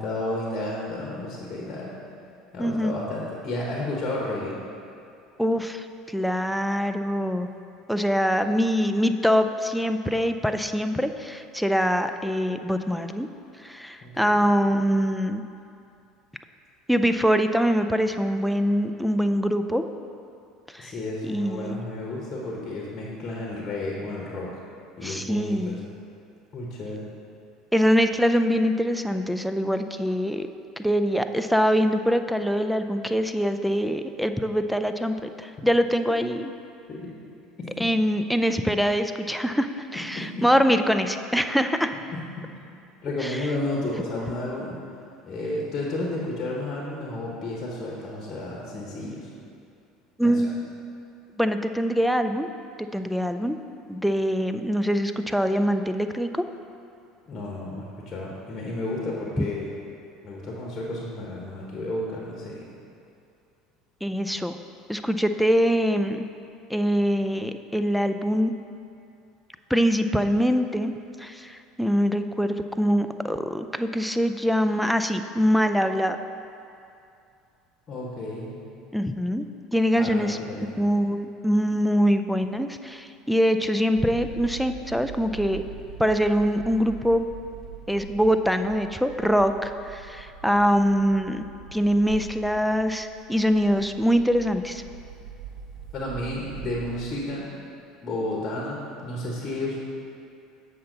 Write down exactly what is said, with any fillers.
فهوينا musical me gustó Ujú. bastante. ¿Y has escuchado reggae? Uf, claro. O sea, mi, mi top siempre y para siempre será eh, Bob Marley. Ok. Um, U B cuarenta también me parece un buen, un buen grupo. Sí, esos son muy buenos, a Y mí me gusta porque ellos mezclan el reggae con el rock y es bonito eso. sí, Muy chévere. esas mezclas son bien interesantes, al igual que creería. Estaba viendo por acá lo del álbum que decías de El Profeta de la Champeta. Ya lo tengo ahí en, en espera de escuchar. Me voy a dormir con ese. Recomiendo también tipo, o sea, un álbum. Eh, ¿tú, tú eres de escuchar los álbumes o piezas sueltas, o sea, sencillos, Mm, canciones? Bueno, te tendré álbum, te tendré álbum de, no sé si has escuchado Diamante Eléctrico. No, no, no he escuchado. Y me, y me gusta porque me gusta conocer cosas nuevas, no me quedo buscando enseguida. Eso, escúchate mm, eh, el álbum principalmente, no me recuerdo cómo, oh, creo que se llama, ah, sí, Mal Hablado. Ok. Ujú. Tiene Ah, lo canciones anotaré. muy, muy buenas y de hecho siempre, no sé, ¿sabes? Como que para ser un, un grupo es bogotano, de hecho, rock, am, tiene mezclas y sonidos muy interesantes. Para mí, de música bogotana, no sé si ellos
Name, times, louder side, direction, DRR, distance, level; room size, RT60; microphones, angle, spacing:
voice 1, 0.0-1.9 2.5-4.6 14.0-14.4 20.8-24.5 25.0-25.8 26.5-27.1 36.9-37.1 37.6-37.7 39.9-40.5 42.1-42.5 43.0-44.8 45.2-49.3 50.2-50.4 57.3-59.7 60.2-62.7 77.9-78.6 80.0-80.9 95.9-97.5 98.0-99.8, left 2 dB, 40° left, -3 dB, 1.3 m, -32 dB
voice 2, 2.6-2.9 5.4-7.5 7.9-13.3 13.6-15.4 16.9-19.8 20.7-20.9 21.2-21.7 25.0-25.8 27.7-30.5 30.8-36.5 37.8-41.9 43.2-43.4 50.2-50.6 51.4-52.5 52.9-53.6 53.9-56.3 59.4-59.5 64.0-64.6 64.9-66.2 66.7-68.5 69.7-70.9 71.2-76.2 78.9-79.5 79.7-80.4 80.8-85.6 86.0-87.3 87.9-91.4 91.7-94.8, equal, ahead, 7 dB, 0.4 m, -23 dB
sound 1, 83.9-97.0, right 6 dB, 50° right, 1.3 m, -43 dB
7.6 x 5.6 x 4.0 m, 2.5 s
hypercardioid pair, 75°, 0 cm